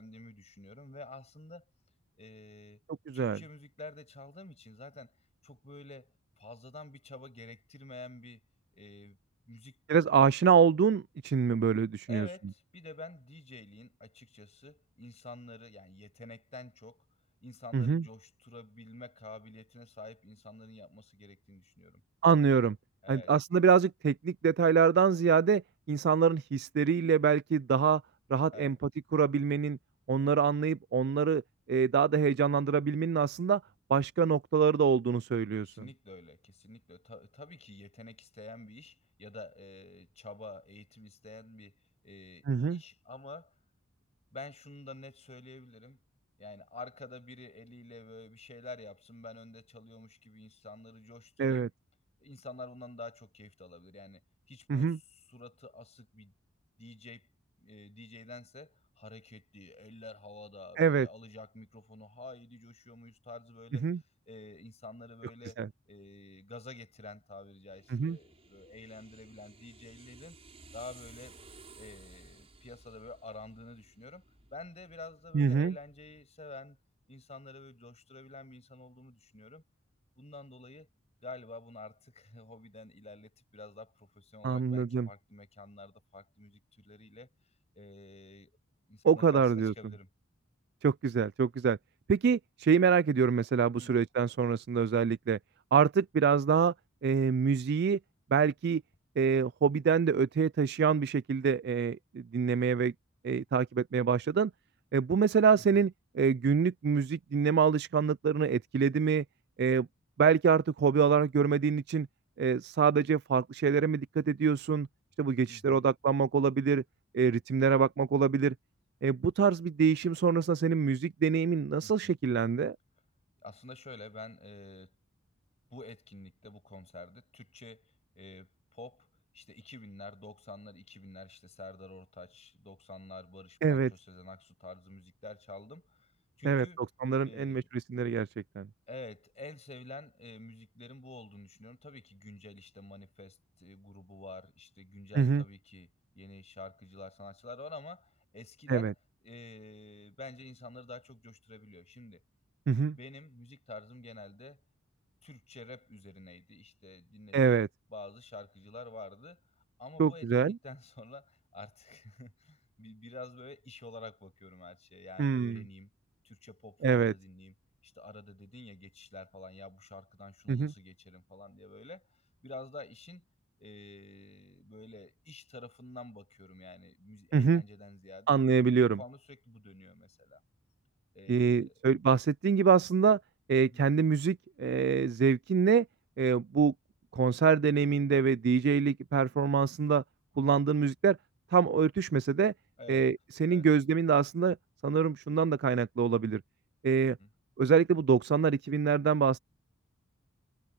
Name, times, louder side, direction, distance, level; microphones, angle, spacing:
voice 1, 0.0-1.6 2.2-2.8 3.1-5.1 5.4-6.1 6.4-8.4 8.7-9.2 9.5-9.8 12.1-17.0 17.4-22.0 23.0-23.3 28.5-28.7 35.6-41.8 42.0-43.5 44.3-46.0 46.4-51.7 52.2-54.2 54.5-55.0 55.3-56.3 56.8-57.3 57.6-65.6 65.9-70.4 70.7-71.4 71.8-74.2 74.5-76.8 77.1-79.6 80.2-80.9 81.2-87.3 87.7-88.5 88.9-90.1 93.8-93.9 105.7-105.8 115.5-115.8 121.8-122.1 123.4-124.9 125.7-129.1 129.3-136.1 136.4-136.8 137.2-137.7 138.9-148.9 149.2-152.2 152.9-154.6 155.2-157.6 157.9-159.4 159.8-165.9 166.2-167.5 167.8-172.0 172.4-173.3 173.6-178.4 179.0-180.4 181.1-181.7 183.7-183.8 192.8-193.0 193.5-193.7 197.2-197.3, left 2 dB, 30° left, 7.5 m, -49 dB
voice 2, 3.1-3.4 9.9-12.3 17.7-18.0 22.2-22.8 23.1-25.6 25.9-28.0 28.3-28.8 29.1-29.8 30.1-31.4 31.7-33.6 33.9-35.7 42.5-42.8 51.4-51.7 54.7-55.0 60.8-61.1 63.8-64.0 65.6-65.7 67.9-68.2 75.3-75.8 84.4-85.1 89.0-89.7 90.8-91.8 92.1-95.4 95.7-96.7 97.0-98.0 98.3-98.8 99.2-102.9 103.2-104.5 104.9-109.2 109.6-109.9 110.2-112.1 112.4-114.9 115.2-116.8 117.1-118.5 119.0-122.8 133.6-133.9 136.4-136.7 137.0-138.3 138.6-138.7 145.2-145.4 148.7-148.9 152.7-153.0 157.3-157.7 160.0-160.6 165.2-165.6 166.8-167.1 170.5-170.7 177.3-177.6 178.3-179.0 181.3-183.2 183.5-185.9 186.2-186.7 187.1-190.0 190.4-191.2 191.5-192.5 192.9-194.6 194.8-196.4 196.8-197.2 197.6-199.4, right 6 dB, 50° right, 0.3 m, -26 dB
sound 1, 67.7-76.3, right 3 dB, 30° right, 6.5 m, -57 dB
head